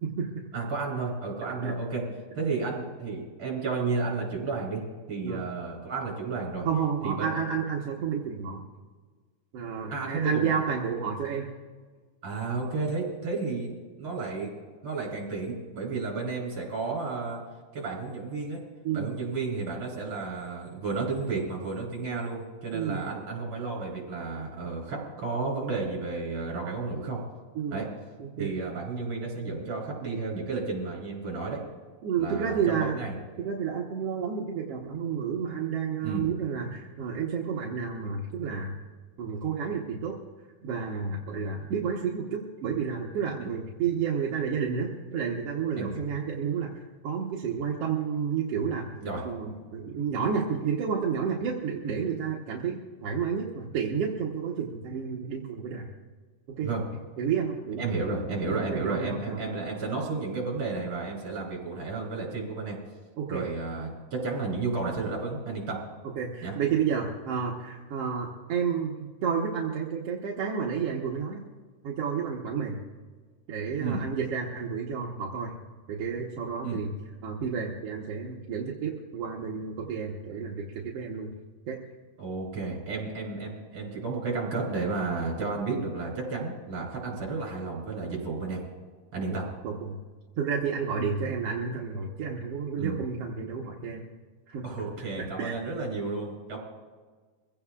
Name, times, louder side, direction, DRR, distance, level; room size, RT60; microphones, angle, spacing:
voice 1, 0.0-0.5 1.6-1.7 5.2-5.4 6.6-8.6 9.5-11.5 18.8-19.1 22.7-23.0 27.5-27.8 28.2-28.5 32.0-33.0 33.4-38.8 39.2-40.2 40.6-46.7 47.0-49.0 49.2-55.9 56.5-56.7 57.2-57.8 58.5-59.4 63.2-63.4 66.2-71.4 71.8-72.8 73.5-75.5 75.9-77.0 77.2-81.3 81.7-81.8 89.6-90.0 90.4-94.0 94.5-94.7 95.0-95.5, right 6 dB, 60° right, -2 dB, 1.8 m, -31 dB
voice 2, 0.5-2.1 2.3-6.7 7.0-7.3 9.9-10.6 12.2-13.7 14.0-14.5 14.8-17.4 17.7-18.6 18.9-27.2 27.7-27.9 28.4-31.6 32.2-33.2 36.0-36.2 43.3-43.5 45.8-46.1 49.0-49.2 56.6-56.8 57.8-62.8 63.3-65.8 66.4-66.6 73.8-74.0 76.6-76.8 82.2-88.6 89.1-89.5 92.8-93.0 94.6-96.6, right 3 dB, 40° right, -1 dB, 4.3 m, -32 dB
23.5 x 16.0 x 2.4 m, 1.4 s
omnidirectional pair, 3.6 m